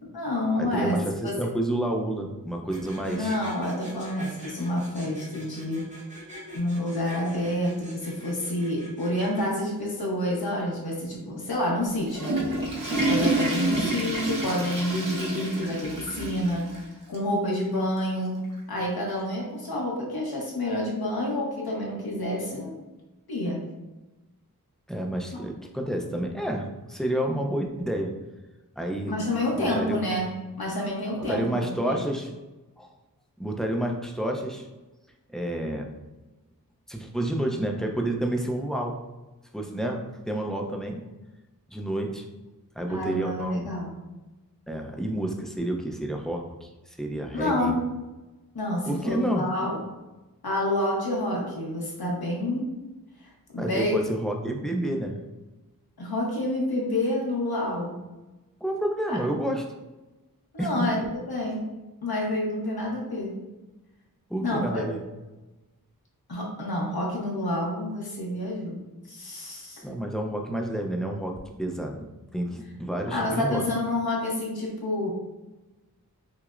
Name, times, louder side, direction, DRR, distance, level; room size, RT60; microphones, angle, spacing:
voice 1, 0.0-1.0 1.2-1.3 3.1-5.8 6.5-12.4 13.0-16.7 17.1-22.7 23.3-23.6 29.1-30.3 30.6-32.0 42.9-43.9 47.3-47.8 48.5-49.8 50.4-52.7 53.5-54.0 56.0-58.0 59.1-59.2 60.5-61.0 61.3-61.7 62.0-63.4 64.4-64.9 66.3-68.8 69.1-69.8 73.1-75.1, left 1 dB, 90° left, -2 dB, 0.9 m, -28 dB
voice 2, 0.6-3.4 13.7-13.8 24.9-28.1 28.8-29.1 29.5-30.3 31.2-32.3 32.8-32.9 33.4-34.7 35.3-35.9 36.9-39.0 39.5-41.0 41.7-42.3 42.8-43.7 44.7-47.8 48.9-49.5 53.6-55.2 58.6-59.6 60.6-61.0 64.3-65.1 69.8-73.7, right 1 dB, ahead, 2 dB, 0.5 m, -29 dB
sound 1, 2.7-9.5, equal, 20° right, 1.0 m, -44 dB
Water / Toilet flush, 11.8-16.8 17.1-17.2 18.0-18.1 19.4-19.5, right 2 dB, 65° right, 0.9 m, -28 dB
5.8 x 2.1 x 2.4 m, 1.1 s
wide cardioid pair, 55°, 36 cm